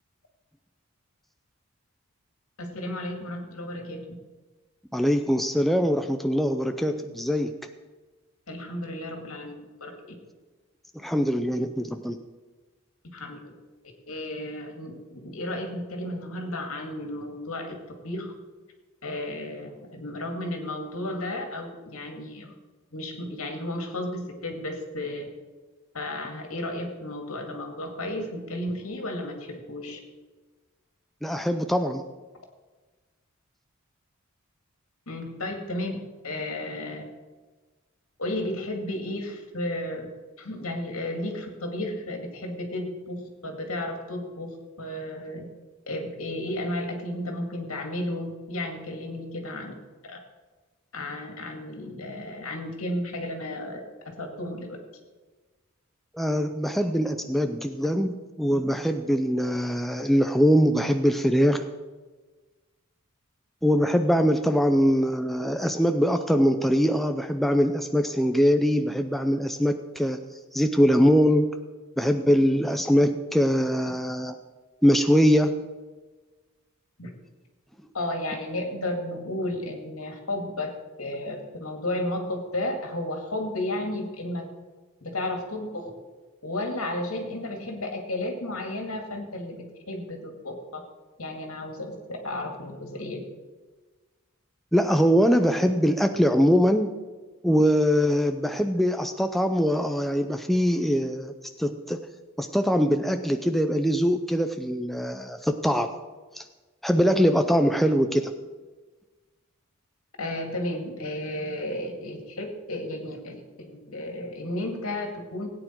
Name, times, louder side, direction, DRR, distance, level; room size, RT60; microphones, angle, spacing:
voice 1, 2.6-4.0 8.5-9.5 9.8-10.1 13.1-13.5 14.1-17.7 18.0-18.3 19.0-22.5 22.9-25.3 25.9-30.0 35.1-36.0 36.2-37.0 38.2-40.1 40.4-45.5 45.9-49.7 50.0-50.2 50.9-53.9 54.2-54.7 77.0-77.1 77.9-80.7 81.0-84.4 85.0-85.9 86.4-90.8 91.2-93.2 110.2-115.5, left 1 dB, 75° left, 3 dB, 2.3 m, -33 dB
voice 2, 4.9-7.6 10.9-12.2 31.2-32.0 56.1-61.6 63.6-70.2 70.5-71.5 72.0-74.4 74.8-75.6 94.7-96.9 97.4-101.3 101.6-102.0 102.4-105.9 106.3-106.5 106.8-108.3, equal, ahead, 6 dB, 0.4 m, -22 dB
17.0 x 9.1 x 4.5 m, 1.3 s
head